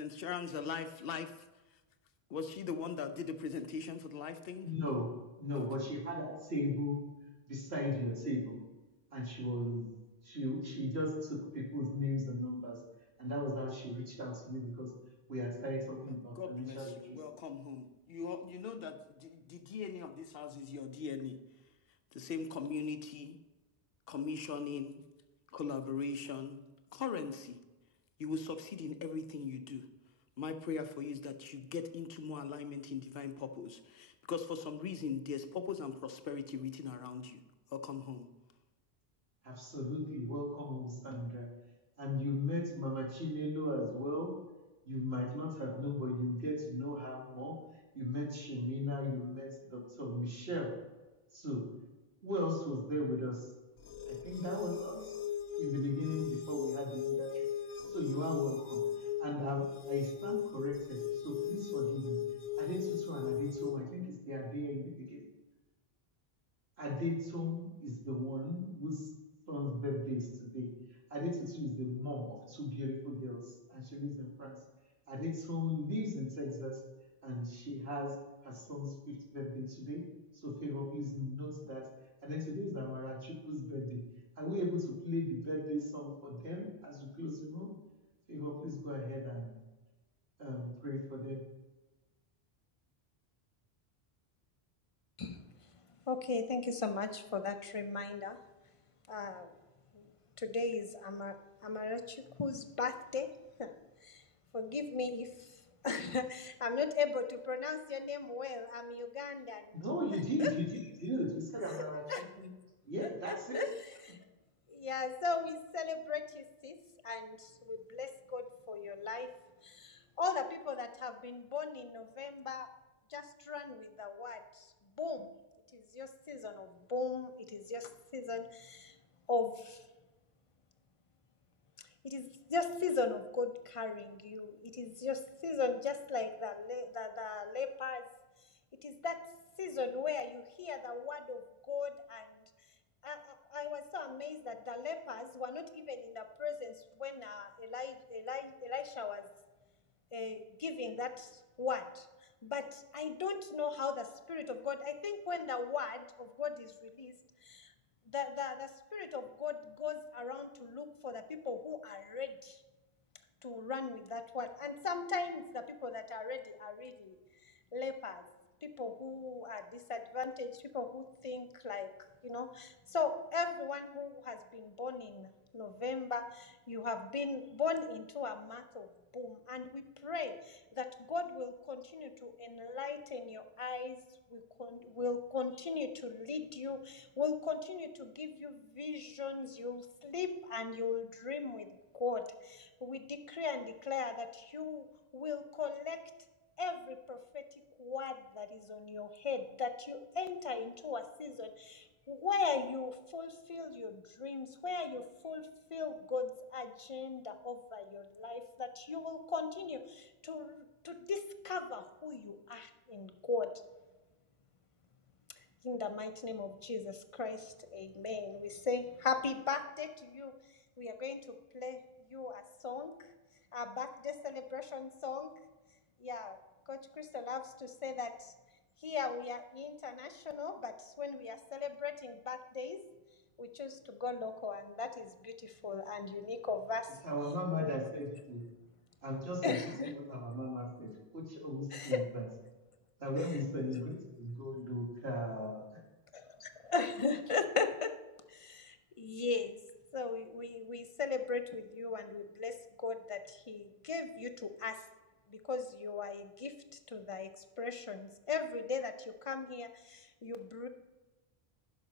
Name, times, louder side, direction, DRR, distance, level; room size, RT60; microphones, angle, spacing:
voice 1, 0.0-1.3 2.3-4.7 5.5-5.7 16.4-21.4 22.1-23.4 24.1-25.0 25.5-26.6 26.9-27.6 28.2-29.9 30.4-37.4 37.7-38.3, left 6 dB, 70° left, 9 dB, 0.9 m, -40 dB
voice 2, 4.6-5.1 5.4-7.0 7.4-8.6 9.1-9.9 10.2-12.8 13.2-14.9 15.3-17.2 39.4-41.5 42.0-44.3 44.8-47.6 47.9-50.7 51.3-51.7 52.2-53.5 54.1-55.0 55.6-57.5 57.9-58.8 59.2-62.2 62.6-65.2 66.8-69.1 69.5-70.7 71.1-74.6 75.1-76.8 77.2-78.1 78.4-80.0 80.4-81.8 82.2-84.0 84.4-87.7 88.3-89.5 90.4-91.4 109.7-112.0 112.4-112.5 112.9-113.7 237.0-238.4 239.0-239.6 239.8-242.2 243.0-245.8, left 1 dB, 85° right, -2 dB, 2.4 m, -37 dB
sound 1, 53.8-63.8, left 11 dB, 90° left, 0.9 m, -38 dB
voice 3, 95.2-95.8 96.0-98.4 99.1-99.5 99.9-100.1 100.4-101.4 101.6-103.3 103.6-104.3 104.5-109.7 110.4-110.5 112.1-112.2 113.0-113.7 114.1-114.2 114.7-116.8 117.0-119.3 119.6-122.7 123.1-125.3 125.7-129.0 129.3-129.9 132.0-138.0 138.8-139.2 139.6-142.4 143.0-149.3 150.1-152.1 152.4-157.7 158.1-162.6 163.4-167.2 167.4-168.2 168.6-171.9 172.2-178.9 179.1-184.0 184.3-191.7 191.9-194.9 195.1-196.0 196.6-213.5 215.6-221.2 221.5-221.8 222.1-223.1 223.5-225.3 226.0-226.4 226.7-228.3 228.8-232.8 233.4-237.0 237.5-237.7 239.4-239.9 241.7-242.0 243.7-243.9 246.1-247.9 248.3-249.6 249.9-254.8 255.3-256.5 256.9-260.7, left 5 dB, 35° left, 8 dB, 0.6 m, -38 dB
10.5 x 6.1 x 4.0 m, 1.1 s
omnidirectional pair, 1.1 m